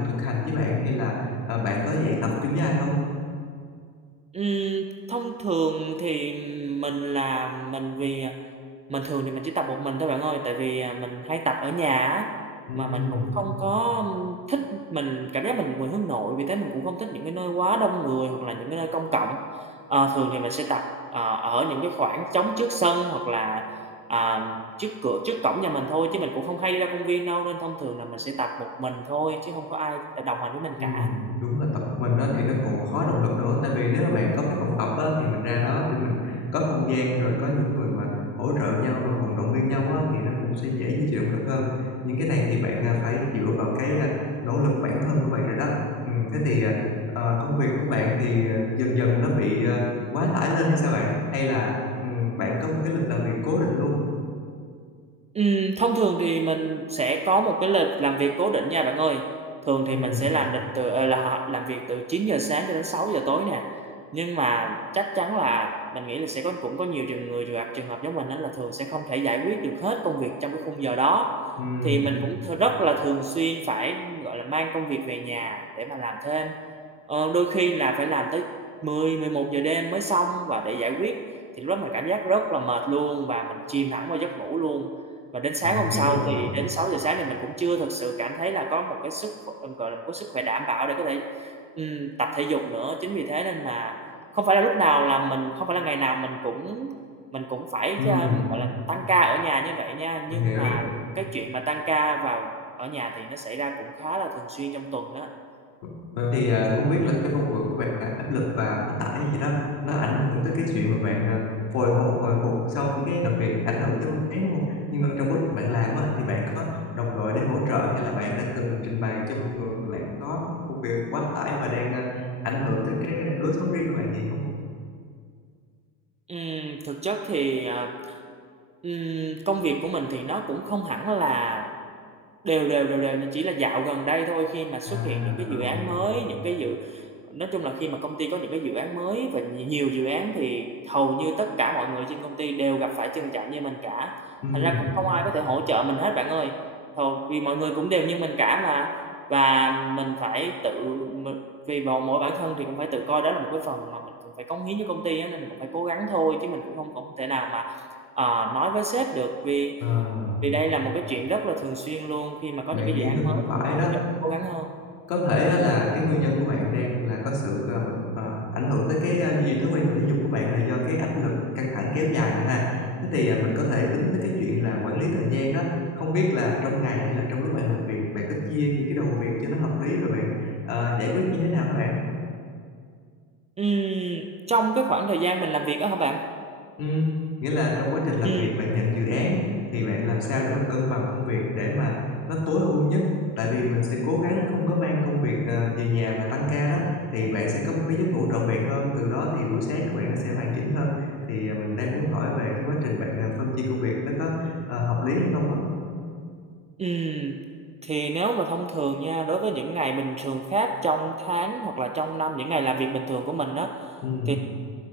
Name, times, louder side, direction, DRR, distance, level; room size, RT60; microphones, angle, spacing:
voice 1, 0.0-3.0 12.7-13.3 30.8-45.7 46.0-46.8 47.1-49.8 50.1-54.0 59.9-60.3 71.6-72.1 85.6-86.5 97.9-98.5 100.3-100.7 105.8-120.4 120.7-124.4 134.9-135.9 144.4-144.9 159.8-160.4 162.7-164.0 165.1-182.0 186.8-187.1 187.4-205.6 214.0-214.4, left 2 dB, 75° left, -2 dB, 2.7 m, -25 dB
voice 2, 4.3-8.3 8.9-12.3 12.7-23.7 24.1-31.1 55.3-59.2 59.7-63.7 64.1-71.5 71.8-76.5 77.1-78.5 78.8-81.2 81.6-84.9 85.3-94.0 94.3-96.9 97.3-100.9 101.2-102.5 102.8-105.3 107.1-107.2 126.3-128.2 128.8-131.7 132.4-144.2 144.5-146.6 147.0-149.0 149.3-151.4 151.7-154.1 154.4-157.8 158.2-159.8 160.4-164.7 183.6-186.2 188.2-188.5 206.8-207.4 207.8-213.9 214.3-214.4, right 3 dB, 15° right, 6 dB, 0.4 m, -26 dB
11.0 x 7.4 x 5.8 m, 2.1 s
hypercardioid pair, 85°, 49 cm